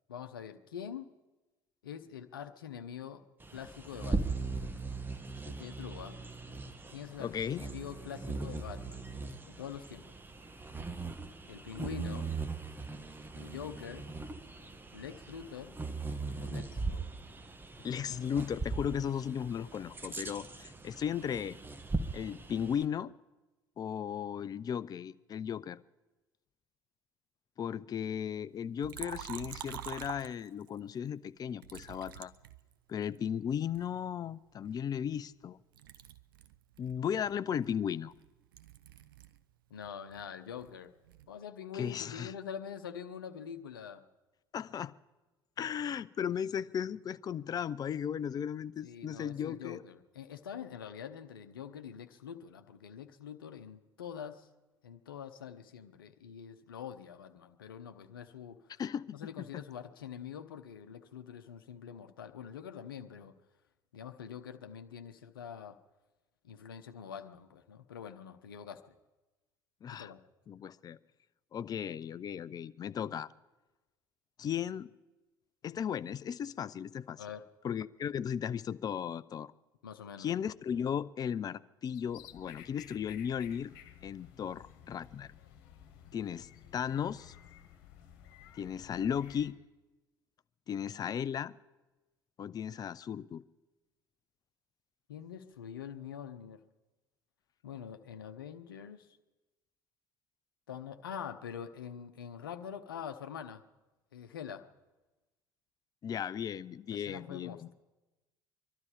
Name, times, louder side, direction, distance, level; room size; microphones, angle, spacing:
voice 1, 0.1-1.1 1.8-3.2 3.5-4.4 5.4-6.2 6.9-9.0 9.5-10.1 11.5-12.3 13.4-14.1 14.9-15.8 16.4-17.1 39.7-40.9 41.3-44.0 48.8-54.5 54.8-58.8 59.1-63.3 63.9-65.8 66.4-68.8 69.9-70.2 77.2-77.4 79.8-80.3 95.1-96.6 97.6-99.1 100.7-103.6 104.1-104.6 106.9-107.7, left 8 dB, 75° left, 0.8 m, -45 dB
Bird vocalization bird call bird song, 3.4-22.9, right 3 dB, 15° right, 1.3 m, -40 dB
voice 2, 7.2-7.7 17.8-21.6 22.1-23.1 23.8-25.8 27.6-32.3 32.9-35.6 36.8-38.1 41.7-42.3 44.5-44.9 45.6-49.8 58.8-59.5 69.8-70.1 70.5-71.0 71.5-73.3 74.4-74.9 75.6-77.2 77.6-79.5 80.2-83.7 84.0-85.3 86.1-87.4 88.6-89.5 90.7-91.5 92.4-93.4 106.0-107.7, left 8 dB, 35° left, 0.5 m, -36 dB
Liquid, 28.8-30.8 31.6-33.2 33.7-35.5 35.7-39.4 39.7-41.3, right 11 dB, 75° right, 0.6 m, -47 dB
sound 1, 81.8-89.5, left 9 dB, 60° left, 1.6 m, -55 dB
23.5 x 12.0 x 5.0 m
figure-of-eight pair, 60°, 12 cm